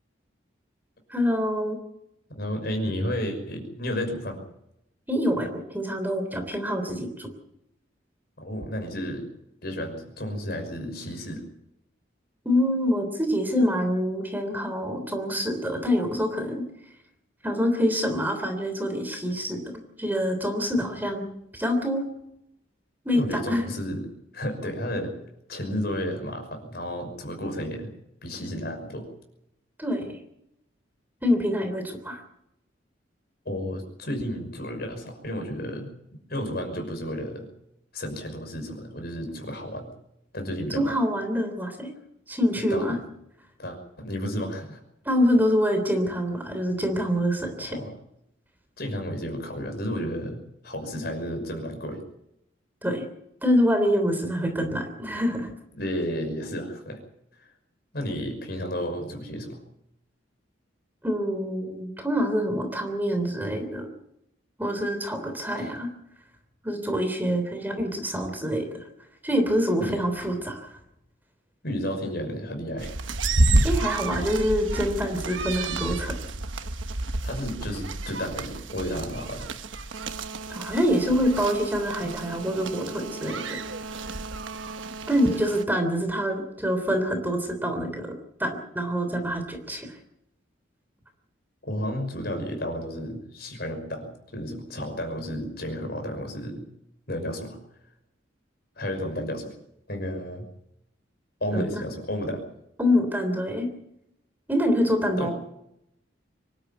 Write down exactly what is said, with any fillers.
Hello，然后，哎，你会，诶你有在煮饭吗？诶，有诶，我平常都比较偏好自己煮。哦，那你是比较喜欢中式还是西式？嗯，我自己是蛮偏好中式的，但有时候可能想说可以省麻烦，就会做点西式的，就觉得中式的好像比较多美感。因为我觉得中式，对，它的前置作业很麻烦，然后煮的过程也比西式难很多。对，那你平常也会煮吗？我最近煮的比较少，因为我觉得，因为我煮饭就不是为了省钱或是什么的，我就是煮个好玩的。但最近比较忙，煮好玩的，哇塞，兴趣吗？对啊，对啊，你不是吗？大部分都是为了健康吧，就是健康或者省钱。哦，健康我也是有考虑啊，但是我觉得好食材是真的蛮贵的。对，但是外面用的食材会更烂。也也是啊，对。那你平常都煮些什么？嗯，通常是什么汤面之类的，或者是炒个菜啊，或是做一些可能像玉子烧之类的，就也不是什么非常复杂。玉子烧听起来很厉害，因为还好吧，就是蒸蛋汁分了很多层，它是就是就蛋而已，我也很麻烦。好像也是会包一些像是海苔啊或者火腿之类的。但你就是蛋，只是它就分很多次到那个蛋，然后再把它卷起来。我好像煮料理大部分都是喜欢用蛋，就是什么炒蛋或是煎荷包蛋，或是那个叫什么，还有一种蛋叫什么？那个欧姆呃，那叫什么？欧姆蛋。欧姆蛋对，诶，那你会做蛋对啊，包？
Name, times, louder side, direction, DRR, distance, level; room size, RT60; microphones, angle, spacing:
voice 1, 1.1-1.8 5.1-7.3 12.4-16.6 17.4-21.3 21.5-22.0 23.0-23.6 29.8-30.1 31.2-32.2 40.7-41.9 42.3-43.0 45.0-47.8 52.8-53.0 53.4-55.5 61.0-63.9 64.6-65.9 66.6-68.7 69.2-70.7 73.6-76.1 80.5-83.4 85.1-88.1 88.4-89.9 101.5-101.7 102.8-103.7 104.5-105.3, equal, 10° right, 5 dB, 3.3 m, -25 dB
voice 2, 2.3-4.4 8.4-9.3 9.6-11.4 20.8-20.9 23.1-24.1 24.3-25.1 25.5-27.9 28.2-29.1 33.4-37.5 37.9-39.9 40.3-40.9 42.7-43.0 43.6-44.8 47.6-47.9 48.8-52.0 55.8-57.0 57.4-57.5 57.9-59.6 65.6-65.7 69.8-70.0 71.6-72.9 77.2-79.5 91.6-96.6 97.1-97.6 98.8-99.5 99.9-100.4 101.4-102.4 105.2-105.3, equal, 55° left, 4 dB, 5.9 m, -32 dB
sound 1, 72.8-85.6, right 2 dB, 85° right, 1.2 m, -30 dB
25.0 x 12.5 x 9.3 m, 0.80 s
head